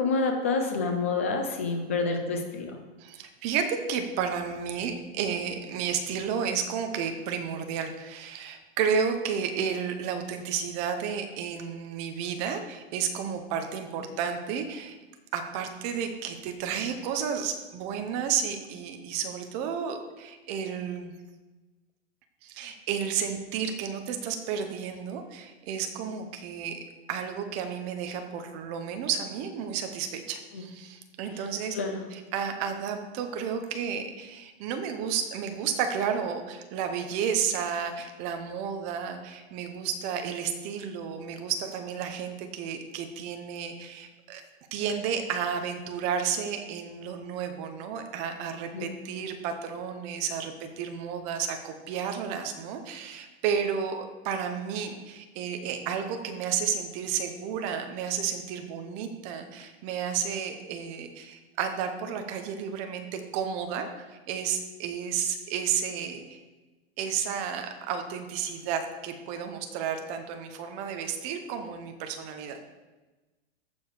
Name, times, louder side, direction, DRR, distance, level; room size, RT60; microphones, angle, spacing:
voice 1, 0.0-2.7 30.5-30.7 31.7-32.0 48.7-49.0, left 4 dB, 15° left, 4 dB, 0.3 m, -28 dB
voice 2, 3.0-15.0 15.3-21.1 22.4-26.8 27.1-31.8 32.1-44.4 44.7-66.4 67.0-72.6, right 7 dB, 20° right, 6 dB, 0.7 m, -32 dB
14.0 x 4.9 x 4.8 m, 1.2 s
supercardioid pair, 170°, 32 cm